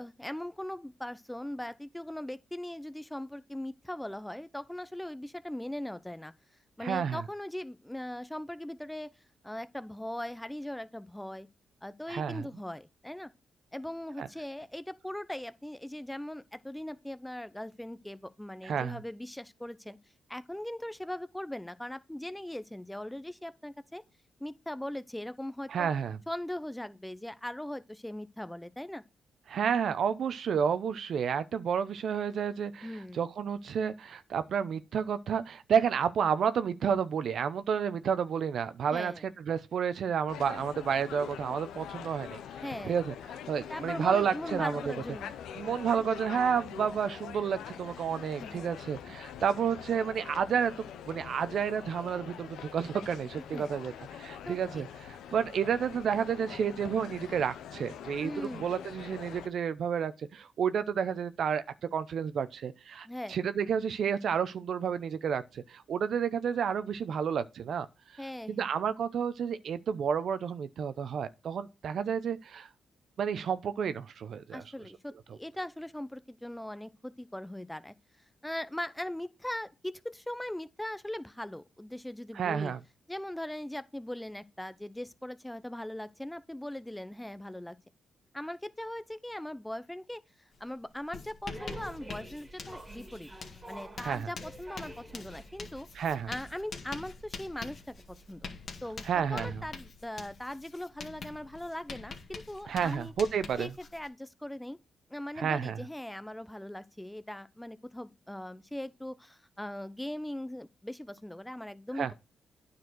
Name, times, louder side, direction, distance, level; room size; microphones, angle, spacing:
voice 1, 0.0-6.3 6.8-9.1 9.4-11.5 11.8-13.3 13.7-20.0 20.3-24.0 24.4-25.9 26.3-29.0 32.8-33.2 38.9-39.3 42.6-43.0 43.7-45.3 48.4-48.8 53.5-53.7 54.5-54.9 58.2-58.7 63.0-63.4 68.2-68.7 74.5-77.9 78.4-82.7 83.1-87.8 88.3-90.2 90.6-93.3 93.7-95.9 96.3-98.4 98.8-103.1 103.6-104.8 105.1-112.1, left 1 dB, 10° left, 0.6 m, -40 dB
voice 2, 6.8-7.2 12.1-12.4 14.2-14.3 18.6-19.0 25.7-26.2 29.5-32.9 33.1-39.1 39.4-42.4 42.8-43.1 43.5-44.9 45.5-50.7 51.1-61.6 61.9-67.9 68.5-72.7 73.2-74.6 82.3-82.8 94.0-94.3 95.9-96.3 99.0-99.6 102.7-103.7 105.4-105.8 112.0-112.1, right 7 dB, 70° right, 0.7 m, -30 dB
sound 1, 40.3-59.5, left 9 dB, 85° left, 0.7 m, -44 dB
Writing, 90.5-90.7 90.9-104.1, left 5 dB, 60° left, 1.8 m, -46 dB
sound 2, 91.4-99.7, right 2 dB, 25° right, 2.3 m, -50 dB
9.5 x 4.2 x 6.2 m
supercardioid pair, 60°, 0 cm